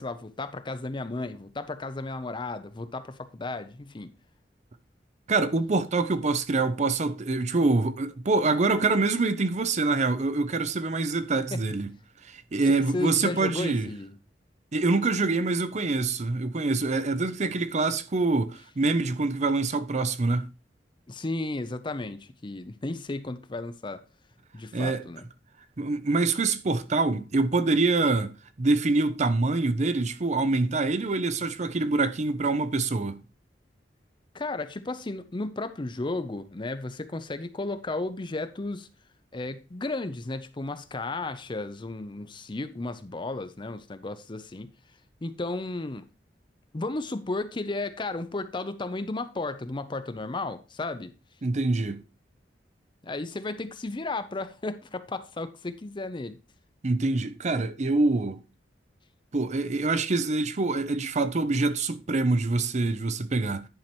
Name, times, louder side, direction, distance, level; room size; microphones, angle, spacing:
voice 1, 0.0-4.1 11.5-11.6 12.7-14.1 21.1-24.0 24.5-25.2 34.3-38.9 39.3-44.7 45.2-46.0 46.7-51.1 53.0-56.4, left 2 dB, 25° left, 0.6 m, -34 dB
voice 2, 5.3-11.9 12.2-13.9 14.7-20.5 24.7-25.0 25.8-33.2 51.4-52.0 56.8-58.4 59.3-63.7, right 3 dB, 40° right, 0.6 m, -25 dB
10.5 x 4.6 x 4.3 m
head